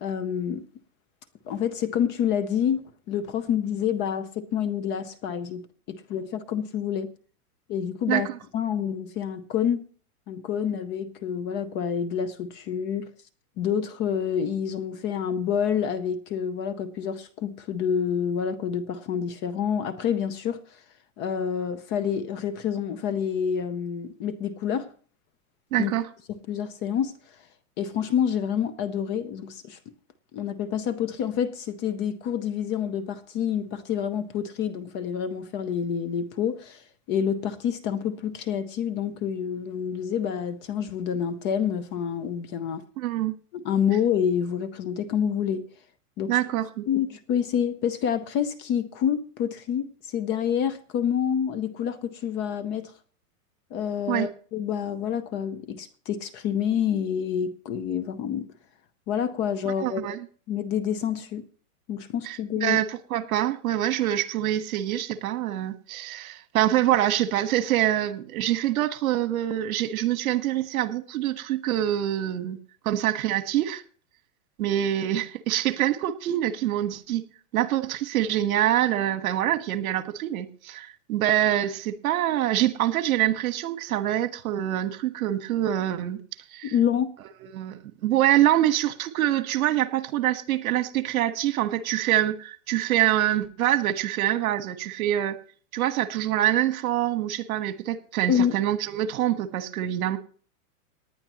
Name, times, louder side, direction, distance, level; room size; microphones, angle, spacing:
voice 1, 0.0-0.6 1.5-7.1 7.7-8.3 8.5-9.8 10.3-13.1 13.6-20.6 21.2-24.9 25.8-25.9 26.5-27.2 27.8-29.8 30.3-42.8 43.5-45.6 46.2-46.4 46.9-52.9 53.7-58.5 59.1-60.0 60.5-61.4 61.9-62.8 86.6-87.1 98.3-98.6, left 8 dB, 25° left, 0.6 m, -28 dB
voice 2, 25.7-26.1 43.0-43.4 46.3-46.9 54.1-54.3 59.8-60.3 62.2-72.6 72.8-73.8 74.6-77.3 77.5-86.2 86.5-86.7 87.4-95.4 95.7-100.2, right 12 dB, 65° right, 1.5 m, -25 dB
19.0 x 10.5 x 3.0 m
hypercardioid pair, 145°, 46 cm